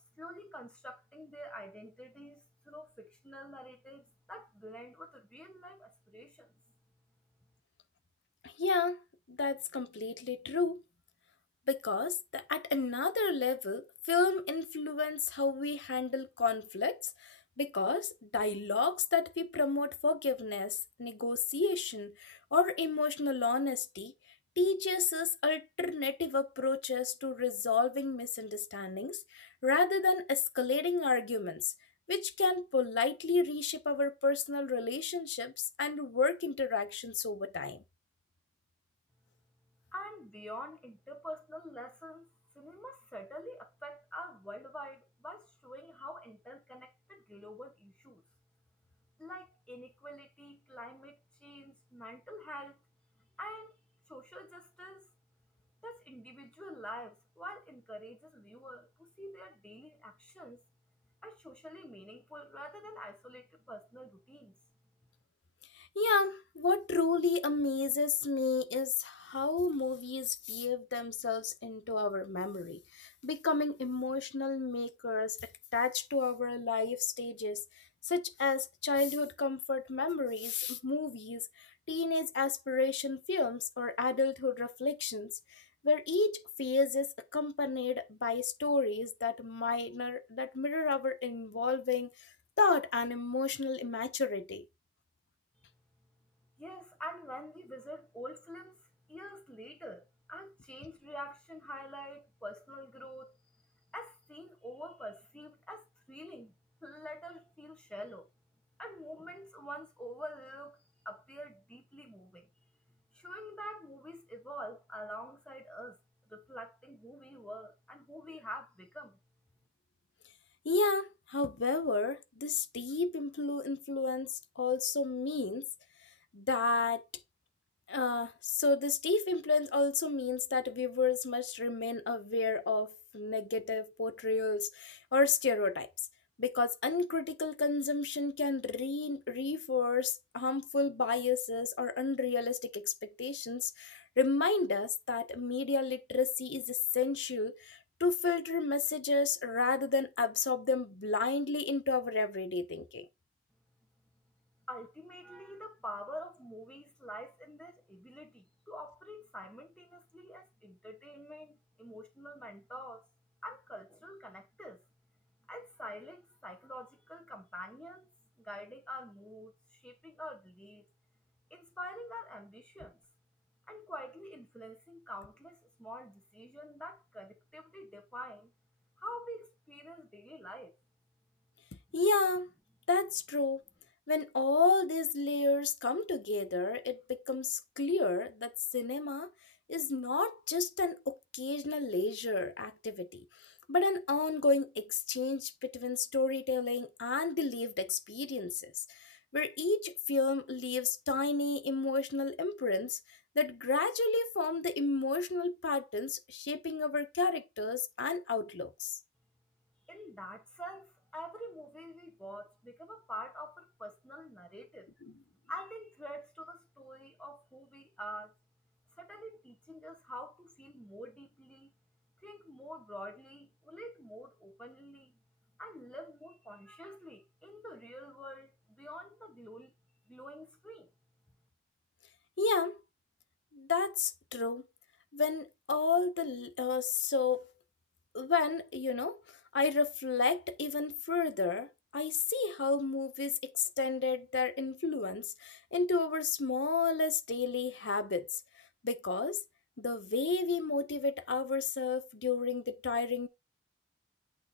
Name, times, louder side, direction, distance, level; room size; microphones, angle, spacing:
voice 1, 0.0-6.5 39.9-42.3 42.5-48.2 49.2-52.8 53.4-53.8 54.1-55.0 55.8-60.6 61.2-64.6 96.6-103.4 103.9-106.5 106.8-108.3 108.8-112.5 113.1-116.0 116.3-119.2 154.7-163.1 163.4-164.8 165.5-168.1 168.4-170.9 171.5-173.0 173.7-178.5 179.0-180.8 209.9-214.9 215.5-218.3 219.0-221.7 222.2-225.2 225.6-229.7 230.1-230.9, equal, 5° left, 1.3 m, -47 dB
voice 2, 8.4-9.0 9.3-10.8 11.7-24.1 24.6-31.7 32.1-37.8 65.8-77.6 78.1-81.4 81.9-85.3 85.8-92.1 92.6-94.6 120.6-125.6 126.3-127.0 127.9-135.9 136.4-153.1 181.9-182.5 182.9-183.6 184.1-189.3 189.7-193.2 193.7-198.7 199.3-203.0 203.4-209.0 232.4-232.8 233.5-234.6 235.1-237.5 238.1-239.2 239.5-248.3 248.8-249.4 249.8-253.3, left 4 dB, 90° left, 0.8 m, -31 dB
8.4 x 3.7 x 4.1 m
head